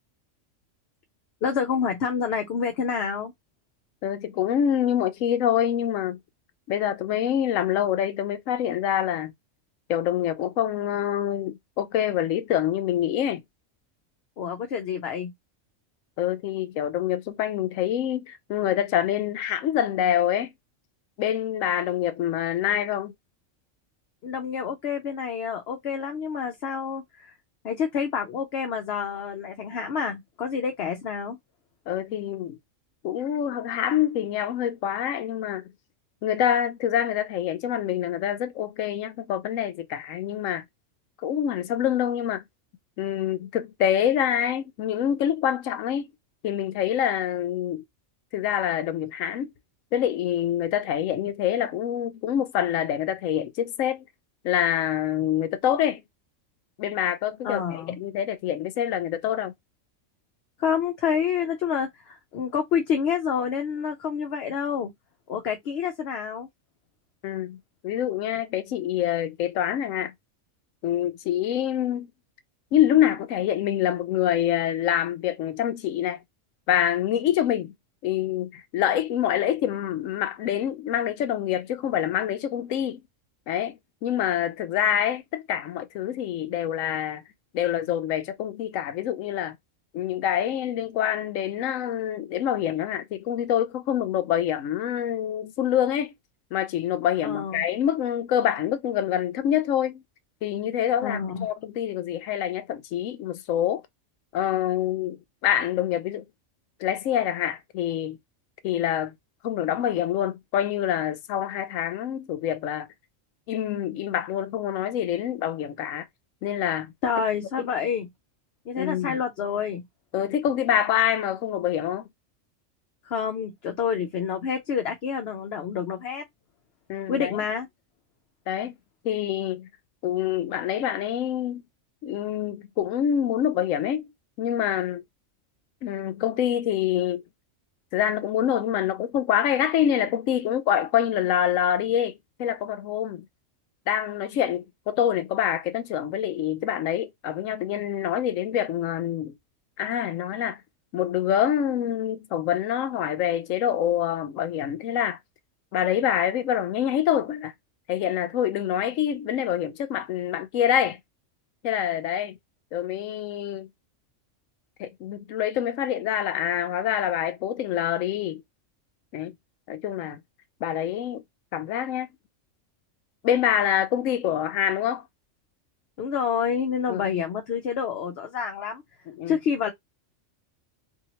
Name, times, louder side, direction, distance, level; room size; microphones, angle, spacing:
voice 1, 1.4-3.3 14.4-15.3 24.2-27.3 27.6-31.4 57.4-58.0 60.6-64.9 65.3-66.5 97.2-97.6 101.0-101.5 117.0-118.1 118.7-119.9 123.1-126.2 127.1-127.7 176.0-178.8 179.3-179.7, left 7 dB, 60° left, 0.8 m, -28 dB
voice 2, 4.0-6.2 6.7-9.3 9.9-13.4 16.2-20.5 21.2-23.1 31.9-32.6 33.0-35.6 36.2-40.7 41.2-42.4 43.0-46.1 46.4-47.8 48.3-49.5 49.9-54.0 54.4-56.0 56.8-59.5 67.2-67.6 67.8-70.1 70.8-72.1 72.7-76.2 76.7-77.7 78.0-83.0 83.5-87.2 87.5-89.6 89.9-96.1 96.5-100.0 100.4-103.8 104.3-106.2 106.8-108.2 108.6-109.1 109.4-112.9 113.5-116.1 116.4-116.9 117.6-117.7 118.7-119.2 120.1-122.1 126.9-127.4 128.5-128.8 129.0-129.7 130.0-131.6 132.0-134.1 134.4-135.0 135.8-137.2 137.9-142.1 142.4-143.2 143.9-149.3 149.8-150.6 150.9-155.2 155.7-157.5 157.9-161.0 161.6-162.4 162.7-163.7 164.8-168.4 169.1-169.3 169.7-170.2 170.6-171.2 171.5-172.1 173.2-175.0 176.9-177.1 179.1-179.4, left 10 dB, 90° left, 1.0 m, -26 dB
2.8 x 2.7 x 2.8 m
omnidirectional pair, 1.3 m